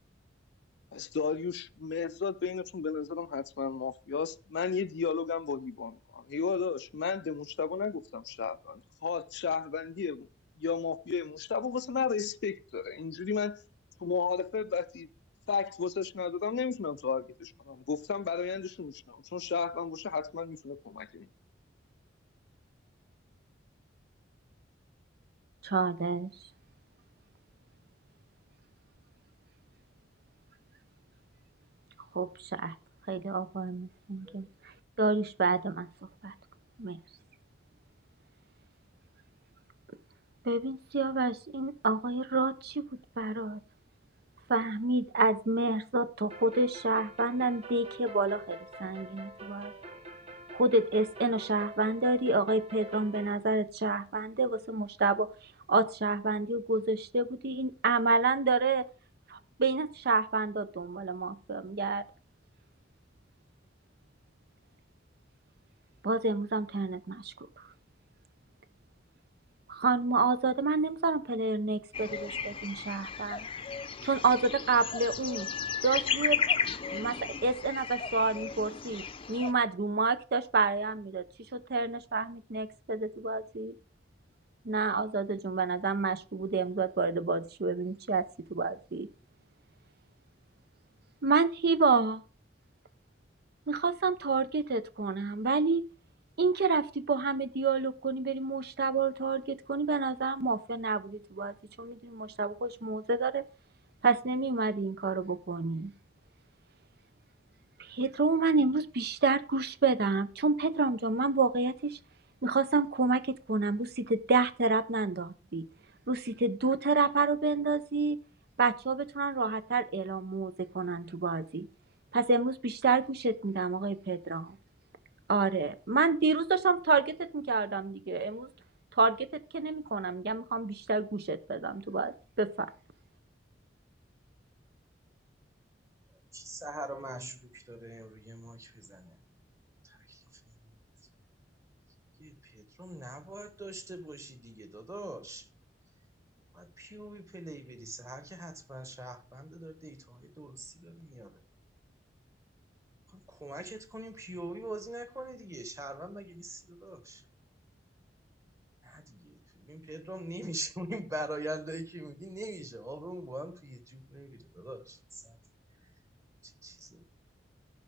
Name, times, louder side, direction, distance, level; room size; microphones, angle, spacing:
voice 1, 0.9-10.3 10.6-13.6 14.0-15.1 15.5-21.3, left 6 dB, 65° left, 0.4 m, -33 dB
voice 2, 25.6-26.3 32.1-32.8 33.1-34.7 35.0-35.9 36.2-36.3 36.8-37.0 40.4-42.8 43.2-43.6 44.5-49.7 50.5-55.3 55.7-58.8 59.3-62.0 66.0-67.3 69.7-73.5 74.0-75.5 75.8-81.2 81.5-83.7 84.6-88.2 88.5-89.1 91.2-92.2 93.7-95.8 96.4-103.4 104.0-105.9 107.8-112.0 112.4-115.7 116.1-118.2 118.6-121.7 122.1-124.6 125.3-128.5 128.9-132.7, right 3 dB, 60° right, 0.7 m, -29 dB
sound 1, 46.3-53.4, right 2 dB, 35° right, 1.2 m, -46 dB
sound 2, 71.9-79.5, left 6 dB, 30° left, 0.6 m, -34 dB
voice 3, 136.3-139.2 139.8-140.7 142.2-145.5 146.5-151.4 153.1-157.2 158.8-165.4 166.4-167.0, right 1 dB, 15° right, 1.4 m, -43 dB
15.5 x 5.4 x 5.0 m
head